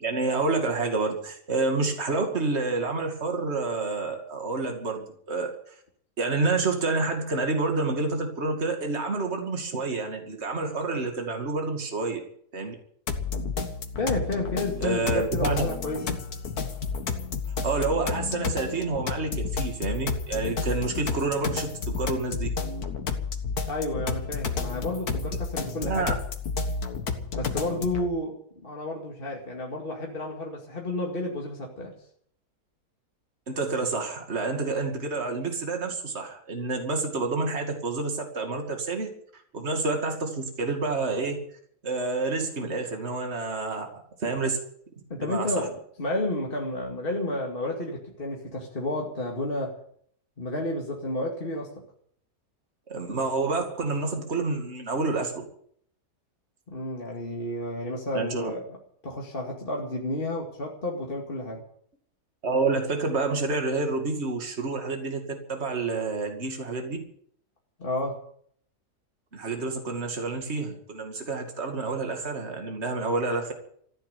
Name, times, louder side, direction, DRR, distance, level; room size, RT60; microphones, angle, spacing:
voice 1, 0.0-5.7 6.2-12.2 12.5-12.7 14.8-15.6 17.6-22.5 25.8-26.1 33.5-41.4 41.8-44.6 45.2-45.7 52.9-55.4 58.1-58.5 62.4-67.0 69.3-73.5, right 3 dB, 45° right, 3 dB, 2.7 m, -28 dB
sound 1, 13.1-28.1, left 5 dB, 70° left, 2.0 m, -31 dB
voice 2, 14.0-16.0 23.7-26.2 27.3-32.0 45.1-49.8 50.4-51.7 56.7-58.6 59.0-61.6 67.8-68.2, left 1 dB, 35° left, -1 dB, 2.5 m, -31 dB
15.0 x 10.5 x 9.2 m, 0.63 s
omnidirectional pair, 1.7 m